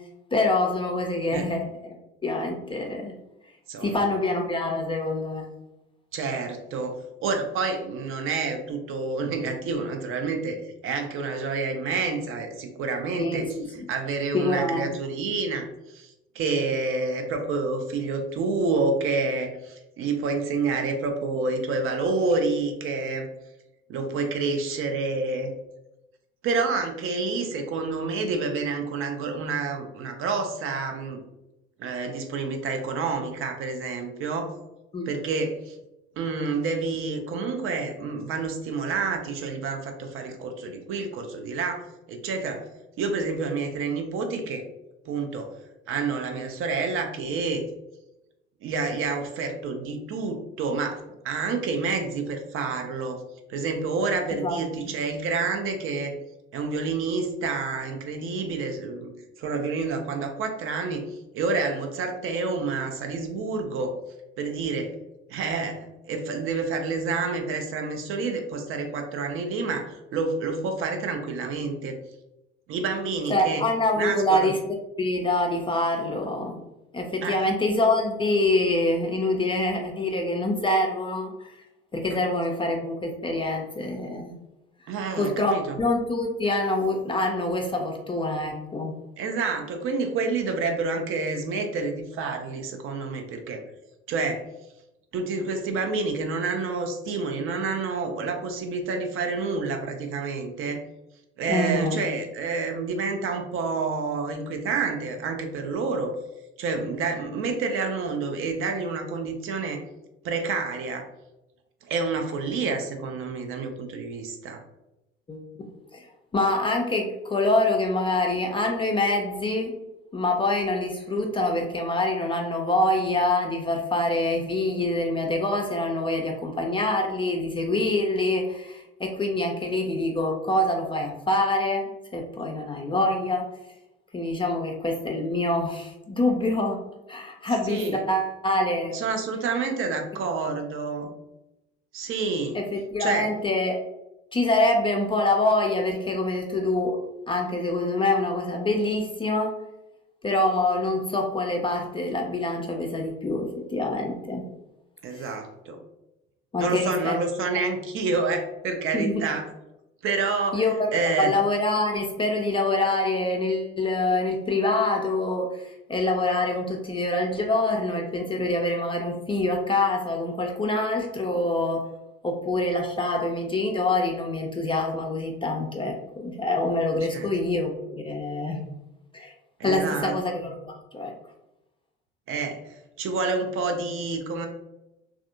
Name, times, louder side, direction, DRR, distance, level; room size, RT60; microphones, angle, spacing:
voice 1, 0.3-1.7 2.2-3.2 3.8-5.5 13.2-13.7 14.3-14.9 34.9-35.1 54.4-54.6 73.3-74.6 75.0-76.6 76.9-81.6 81.9-84.4 85.2-89.0 101.5-102.0 115.3-116.1 116.3-119.7 120.1-133.4 134.1-139.0 142.5-143.8 144.3-147.0 147.3-149.5 150.2-154.4 155.2-155.3 156.5-157.1 158.9-159.2 160.5-171.8 172.2-178.7 179.1-179.3 179.6-181.1, left 2 dB, 15° left, 2 dB, 0.4 m, -25 dB
voice 2, 3.7-4.0 6.1-6.9 7.2-13.4 13.9-15.7 15.9-23.3 23.9-25.5 26.4-31.2 31.8-34.5 35.1-35.8 36.2-42.7 43.0-44.6 45.1-45.5 45.9-47.6 48.6-53.2 53.5-56.1 56.5-59.1 59.4-63.9 64.4-64.9 65.3-71.9 72.7-73.6 74.0-74.5 77.2-77.4 82.1-82.2 84.9-85.8 89.2-93.6 94.1-94.4 95.1-100.8 101.4-106.2 106.6-109.8 110.2-111.1 111.9-114.6 132.4-132.5 137.6-138.0 138.9-141.1 141.9-142.6 143.0-143.3 155.0-155.8 156.6-159.5 160.0-160.6 160.9-161.3 177.1-177.3 179.6-180.2 182.3-184.5, right 4 dB, 40° right, 5 dB, 0.5 m, -28 dB
3.3 x 2.4 x 2.5 m, 0.93 s
figure-of-eight pair, 55°, 32 cm